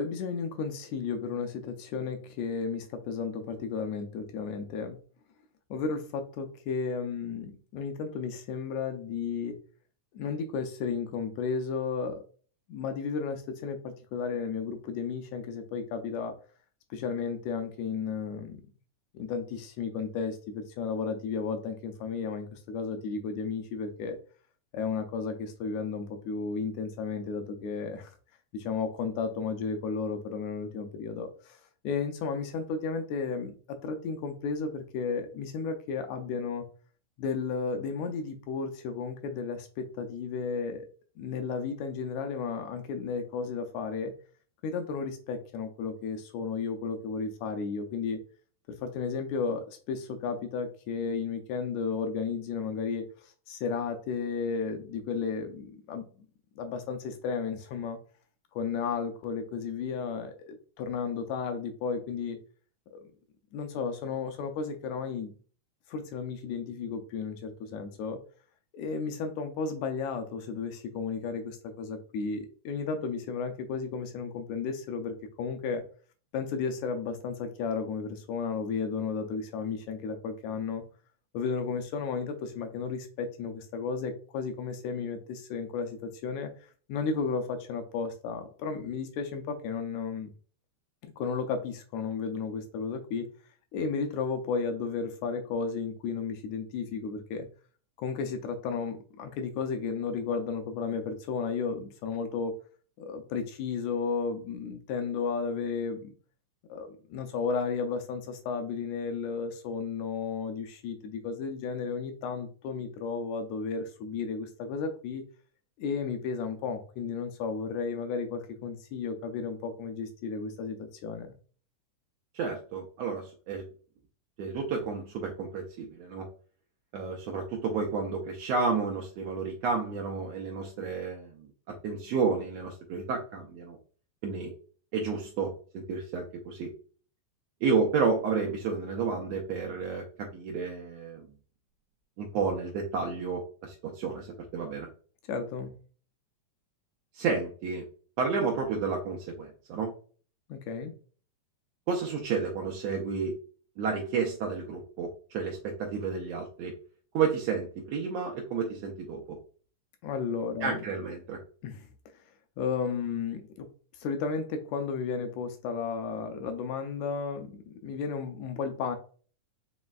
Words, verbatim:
Ho bisogno di un consiglio per una situazione che mi sta pesando particolarmente ultimamente, ovvero il fatto che, mhmm, ogni tanto mi sembra di non dico essere incompreso, ma di vivere una situazione particolare nel mio gruppo di amici, anche se poi capita specialmente anche in in tantissimi contesti, persino lavorativi, a volte anche in famiglia, ma in questo caso ti dico di amici perché è una cosa che sto vivendo un po' più intensamente, dato che diciamo ho contatto maggiore con loro, perlomeno nell'ultimo periodo. E insomma mi sento ultimamente a tratti incompreso perché mi sembra che abbiano del dei modi di porsi o comunque delle aspettative nella vita in generale, ma anche nelle cose da fare, che ogni tanto non rispecchiano quello che sono io, quello che vorrei fare io. Quindi, per farti un esempio, spesso capita che in weekend organizzino magari serate di quelle, mhmm, ab abbastanza estreme insomma, con alcol e così via, ehm, tornando tardi poi, quindi, uhm, non so, sono sono cose che oramai forse non mi ci identifico più in un certo senso, e mi sento un po' sbagliato se dovessi comunicare questa cosa qui. E ogni tanto mi sembra anche quasi come se non comprendessero, perché comunque penso di essere abbastanza chiaro come persona, lo vedono, dato che siamo amici anche da qualche anno, lo vedono come sono, ma ogni tanto sembra che non rispettino questa cosa, è quasi come se mi mettessero in quella situazione. Non dico che lo facciano apposta, però mi dispiace un po' che non ecco, non lo capiscono, non vedono questa cosa qui, e mi ritrovo poi a dover fare cose in cui non mi ci identifico, perché comunque si trattano anche di cose che non riguardano proprio la mia persona. Io sono molto, uhm, preciso, mhmm, tendo ad avere, uhm, non so, orari abbastanza stabili nel sonno, di uscite, di cose del genere. Ogni tanto mi trovo a dover subire questa cosa qui e mi pesa un po', quindi non so, vorrei magari qualche consiglio, capire un po' come gestire questa situazione. Certo, allora s ehm, prima di tutto è com super comprensibile, no, uhm, soprattutto poi quando cresciamo, i nostri valori cambiano e le nostre mhmm, attenzioni, le nostre priorità cambiano, quindi è giusto sentirsi anche così. Io però avrei bisogno delle domande per eh, capire un po' nel dettaglio la situazione, se per te va bene. Certo, Senti, parliamo proprio della conseguenza, no? okay. Cosa succede quando segui la richiesta del gruppo, cioè le aspettative degli altri? Come ti senti prima e come ti senti dopo? E Allora, anche nel mentre. uhm, solitamente quando mi viene posta la la domanda, mi viene un un po' il panico.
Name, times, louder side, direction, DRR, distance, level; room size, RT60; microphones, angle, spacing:
voice 1, 0.0-5.0 5.7-9.6 10.1-12.2 12.7-16.3 16.9-18.6 19.1-24.2 24.7-28.1 28.5-31.6 31.8-36.7 37.2-40.9 41.2-44.1 44.6-48.2 48.8-56.1 56.6-58.0 58.5-62.4 62.9-63.1 63.5-65.3 65.9-68.2 68.7-75.8 76.3-80.8 81.3-86.5 86.9-90.3 91.0-93.3 93.7-97.5 98.0-102.5 103.0-106.1 106.7-115.2 115.8-121.3 145.3-145.7 150.5-150.9 160.0-160.8 161.6-161.8 162.6-163.7 163.9-169.0, left 5 dB, 80° left, 6 dB, 1.7 m, -33 dB
voice 2, 122.3-123.7 124.4-126.3 126.9-131.5 131.8-133.8 134.2-134.5 134.9-136.7 137.6-141.3 142.2-144.9 147.1-147.8 148.2-149.9 151.9-153.3 153.8-156.7 157.1-159.4 160.6-161.4, right 5 dB, 90° right, 0 dB, 1.4 m, -31 dB
5.0 x 3.1 x 2.3 m, 0.41 s
omnidirectional pair, 3.6 m